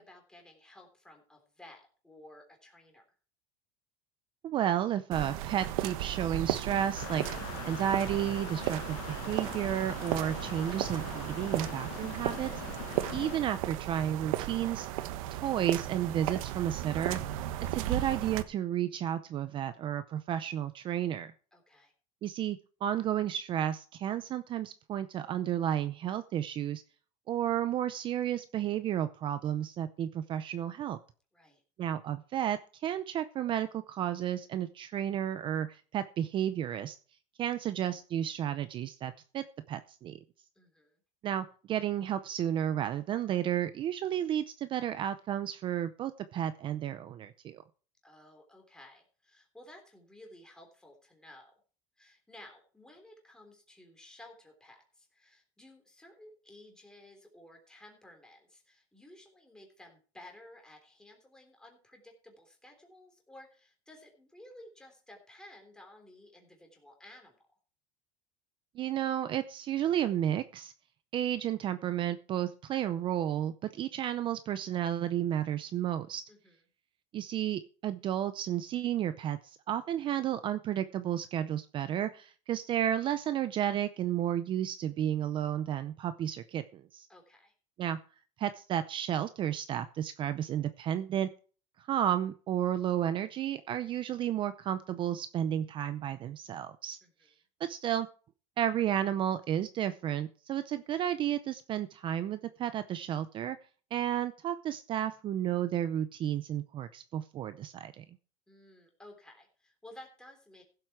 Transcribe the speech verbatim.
about getting help from a vet or a trainer? Well, if a pet keeps showing stress like anxiety, destructive behavior, or changes in eating and bathroom habits, even after trying routines, toys, and visits from a sitter, it's a good idea to reach out to a vet or a professional trainer. Okay. You see, ongoing stress can sometimes point to underlying health issues or more serious behavioral problems that need professional help. Right. Now, a vet can check for medical causes, and a trainer or pet behaviorist can suggest new strategies that fit the pet's needs. Hmm. Now, getting help sooner rather than later usually leads to better outcomes for both the pet and their owner, too. Oh, okay. Well, that's really helpful to know. Now, when it comes to shelter pets, do certain ages or temperaments usually make them better at handling unpredictable schedules, or does it really just depend on the individual animal? You know, it's usually a mix. Age and temperament both play a role, but each animal's personality matters most. Hmm. You see, adults and senior pets often handle unpredictable schedules better because they're less energetic and more used to being alone than puppies or kittens. Okay. Now, pets that shelter staff describe as independent, calm, or low energy are usually more comfortable spending time by themselves. Hmm. But still, every animal is different, so it's a good idea to spend time with the pet at the shelter and talk to staff who know their routines and quirks before deciding. Mm, okay. Well, that does make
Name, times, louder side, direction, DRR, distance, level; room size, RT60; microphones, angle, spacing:
voice 1, 0.0-3.0 21.5-21.9 31.3-31.6 40.5-41.0 48.0-51.5 52.0-67.4 76.3-76.6 87.1-87.5 97.0-97.1 108.5-110.6, left 1 dB, 5° left, 2 dB, 3.3 m, -55 dB
voice 2, 4.4-12.5 13.1-14.9 15.3-17.2 17.7-21.3 22.2-26.8 27.3-31.0 31.8-37.0 37.4-40.2 41.2-47.6 68.8-70.7 71.1-76.2 77.1-87.1 87.8-88.0 88.4-91.3 91.8-97.0 97.6-98.1 98.6-103.6 103.9-108.0, right 10 dB, 30° right, 12 dB, 0.6 m, -32 dB
sound 1, 5.1-18.4, right 13 dB, 80° right, 1.2 m, -35 dB
sound 2, 7.0-13.4, left 18 dB, 60° left, 0.7 m, -43 dB
15.5 x 7.7 x 4.7 m, 0.40 s
supercardioid pair, 155°, 17 cm